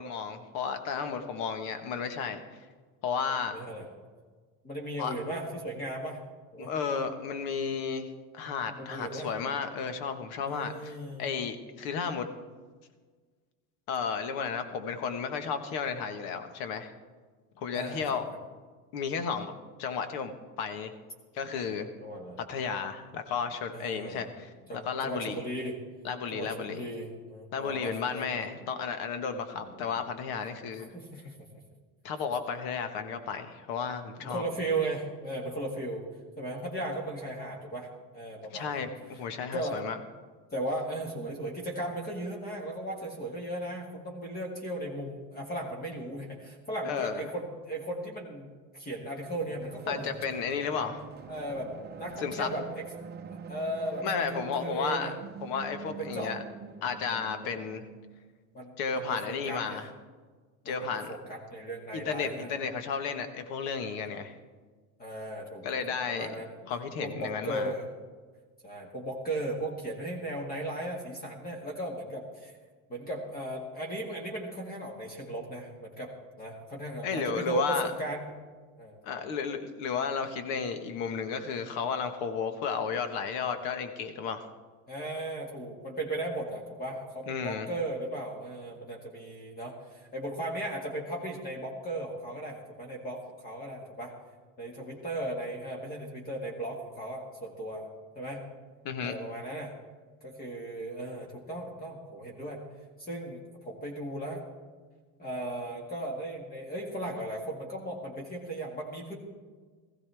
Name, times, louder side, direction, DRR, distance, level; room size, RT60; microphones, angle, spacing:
voice 1, 0.0-2.4 3.0-3.6 5.0-5.1 6.6-12.3 13.9-16.9 17.6-18.2 18.9-19.5 19.8-20.9 21.3-21.9 22.5-24.5 24.8-25.4 26.0-26.9 27.5-30.9 32.0-34.4 38.5-40.0 46.8-47.2 49.9-51.0 52.2-52.5 54.0-55.1 55.4-56.4 56.8-57.8 58.8-59.9 60.6-61.1 61.9-64.3 65.6-66.3 66.7-67.7 77.0-77.9 79.0-84.4 87.3-87.7 98.8-99.1, left 6 dB, 55° left, 9 dB, 1.5 m, -33 dB
voice 2, 3.5-3.9 4.6-6.2 6.5-6.7 8.7-9.3 10.5-11.4 17.7-18.2 22.0-22.4 23.7-25.8 26.3-28.5 29.5-30.0 30.8-31.3 34.2-36.1 36.4-38.9 39.5-39.8 40.5-50.1 51.3-51.7 52.0-52.8 53.3-55.1 55.8-56.3 58.5-59.9 60.6-62.5 65.0-65.6 66.1-66.5 67.0-67.9 68.6-72.6 72.9-76.1 76.4-78.3 78.8-79.2 84.9-94.1 94.6-97.9 98.2-98.4 99.0-99.7 100.2-102.6 103.0-104.4 105.2-109.1, right 1 dB, 20° left, 0 dB, 2.0 m, -36 dB
sound 1, 49.2-58.4, right 6 dB, 20° right, 0.9 m, -45 dB
16.0 x 15.0 x 3.5 m, 1.4 s
supercardioid pair, 130°, 44 cm